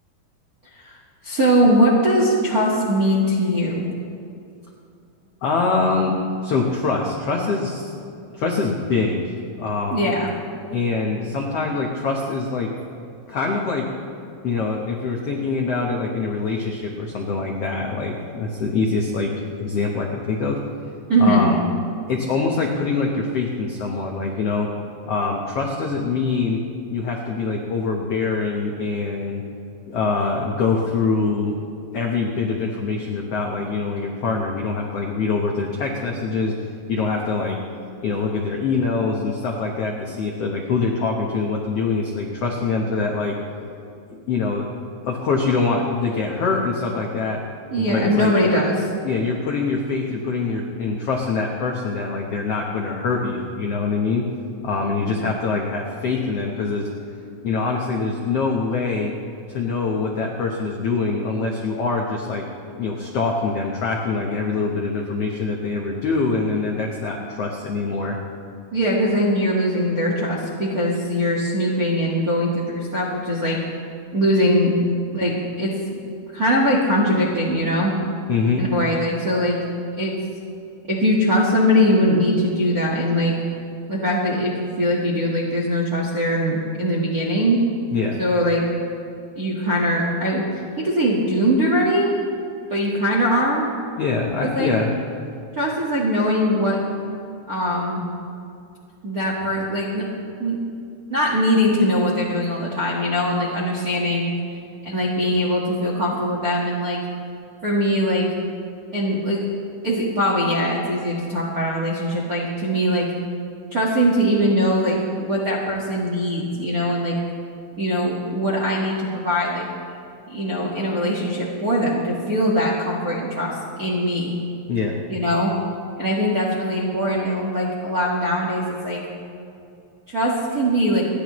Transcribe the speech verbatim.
So, what does trust mean to you? Um, so trust, trust is trust is big. Um, Yeah. and sometimes like trust is like kind of like, you know, if you're thinking about it like in a relationship or something like that, like that's the easiest like example I can think of. Um, hmm it's almost like putting like your faith in someone. Like, you know, um, trust doesn't mean you have to be like overbearing and uh go through every bit of information about like, you know, your partner. You don't have to like read over their text messages. You don't have to like, you know, look at their emails and stuff like that to see if they're like who they're talking to and what they're doing. It's like trusting them to that, like, you know, of course you don't want to get hurt and stuff like that, but Yeah, it's like, nobody does. yeah, you're putting your faith, you're putting your in trust in that person that like they're not going to hurt you. You know what I mean? Um, and you just have to like have faith in them because it's, you know, honestly, there's no way to know what that person is doing unless you are just like, you know, stalking them, tracking like every little bit of information that they ever do, and then that's not trust anymore. Yeah, because then you're losing their trust because you're snooping and going through their stuff, which is like losing, like, it's kind of like contradicting, you know, in a Mm-hmm. way. Like, so, like, it's if you trust somebody, you wouldn't need to do that. And, like, the fact that if you feel like you do, like, there's no trust there in, in the beginning. Yeah. So, like, you kind of, I hate to say doomed already, but you kind of are. Yeah. It's I, like, yeah. trust is like knowing what, um, that person, like n- not needing to know what they're doing all the time, you know, and like understanding and like being able to feel comfortable with them. And like for me, like, and like it's probably, yeah, it's easier to talk about a relationship. Like to me, like trusting to even know like what that person needs, you know, and like, you know, what I need to provide, like, you know, in a relationship for them to feel that comfort and trust in me, Yeah. you know? And I think that's really important. And like a lot of nowadays, it's like trust can be like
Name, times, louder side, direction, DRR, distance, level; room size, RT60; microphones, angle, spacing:
voice 1, 1.2-3.9 9.9-10.3 21.1-21.5 47.7-48.9 55.0-55.3 68.7-73.6 74.1-74.7 75.1-75.7 76.3-77.9 78.6-79.6 80.0-80.1 80.9-83.3 83.9-87.6 88.2-88.6 89.3-92.1 92.7-93.6 94.4-94.7 95.6-96.8 97.5-98.0 99.0-100.1 100.4-100.6 101.1-104.3 104.8-107.0 107.6-108.3 108.9-109.4 109.8-113.1 113.7-117.2 117.8-119.6 120.3-124.3 125.1-125.5 126.0-129.0 130.1-131.0, equal, 50° right, -4 dB, 1.0 m, -21 dB
voice 2, 5.4-6.2 6.4-7.9 8.3-9.2 9.6-10.1 10.7-12.7 13.3-13.9 14.4-19.3 19.6-20.6 21.2-21.6 22.1-24.7 25.1-26.6 26.9-29.4 29.9-31.6 31.9-36.5 36.9-37.6 38.0-43.4 44.1-44.8 45.0-47.4 47.8-48.3 49.0-54.2 54.6-56.9 57.4-59.1 59.5-62.4 62.8-68.2 78.3-78.6 87.9-88.2 94.0-94.9 124.7-125.0, left 4 dB, 75° left, 0 dB, 1.4 m, -24 dB
28.5 x 10.0 x 3.1 m, 2.6 s
omnidirectional pair, 4.4 m